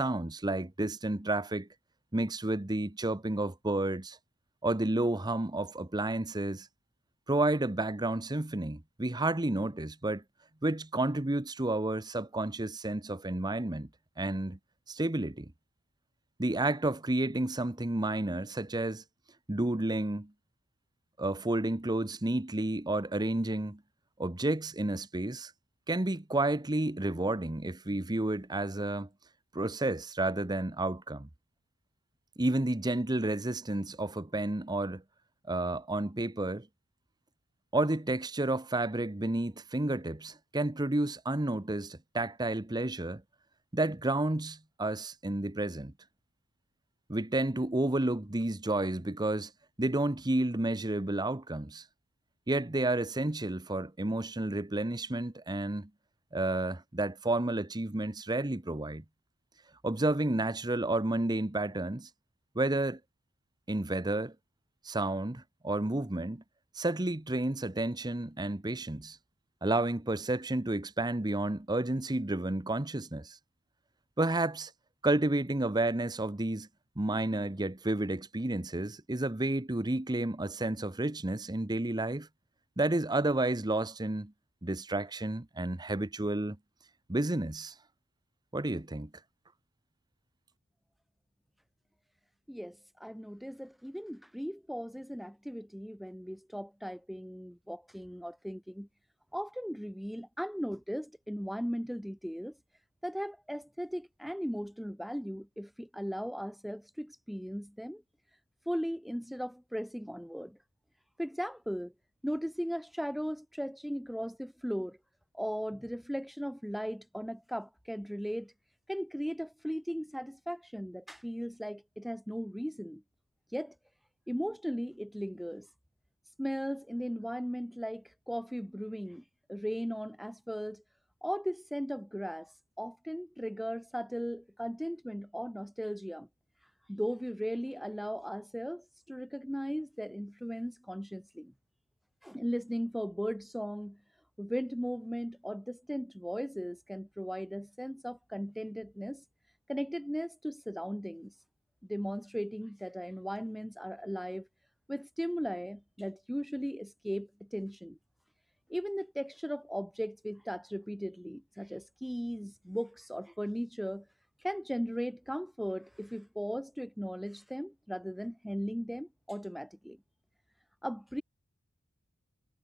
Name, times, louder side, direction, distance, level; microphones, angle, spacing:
voice 1, 0.0-1.7 2.1-4.2 4.6-6.7 7.3-10.2 10.6-13.9 14.2-14.6 14.9-15.5 16.4-19.0 19.5-20.3 21.2-23.8 24.2-25.5 25.9-29.1 29.5-31.3 32.4-35.0 35.5-36.7 37.7-43.2 43.7-45.9 47.1-49.5 49.8-51.8 52.5-55.9 56.3-59.0 59.8-62.1 62.5-63.0 63.7-64.3 64.8-66.4 66.7-69.2 69.6-73.4 74.2-74.7 75.0-76.7 77.0-82.3 82.8-84.3 84.6-86.6 87.1-87.7 88.5-89.1, right 2 dB, 20° right, 0.9 m, -31 dB
voice 2, 92.5-98.9 99.3-102.5 103.0-108.0 108.3-108.4 108.6-110.6 111.2-111.9 112.2-115.0 115.3-118.5 118.9-123.0 123.5-123.8 124.3-125.7 126.3-130.8 131.2-136.3 136.6-141.5 142.2-144.0 144.4-149.3 149.7-151.4 151.9-154.5 154.9-158.0 158.7-164.1 164.4-170.0 170.8-171.2, equal, ahead, 0.4 m, -37 dB
head